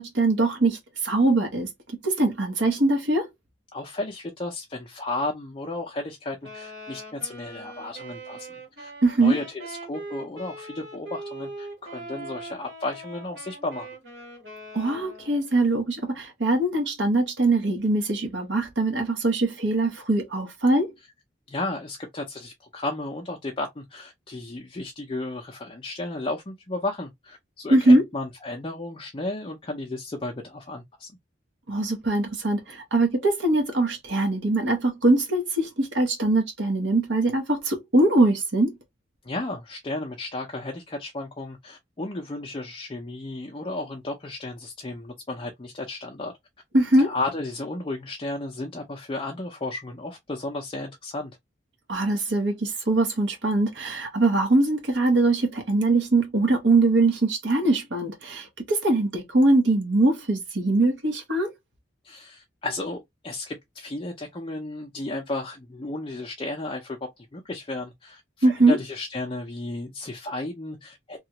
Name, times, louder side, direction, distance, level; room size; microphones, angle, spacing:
voice 1, 0.0-1.7 2.0-3.3 9.0-9.4 14.7-20.9 27.7-28.0 31.7-38.7 46.7-47.1 51.9-61.5 68.4-68.8, right 2 dB, 70° right, 1.0 m, -22 dB
voice 2, 3.7-8.9 9.2-13.9 21.5-31.1 39.2-46.3 47.0-51.4 62.0-71.2, left 2 dB, 25° left, 0.5 m, -33 dB
Wind instrument woodwind instrument, 6.4-15.5, right 2 dB, 90° right, 1.4 m, -41 dB
2.8 x 2.3 x 2.8 m
head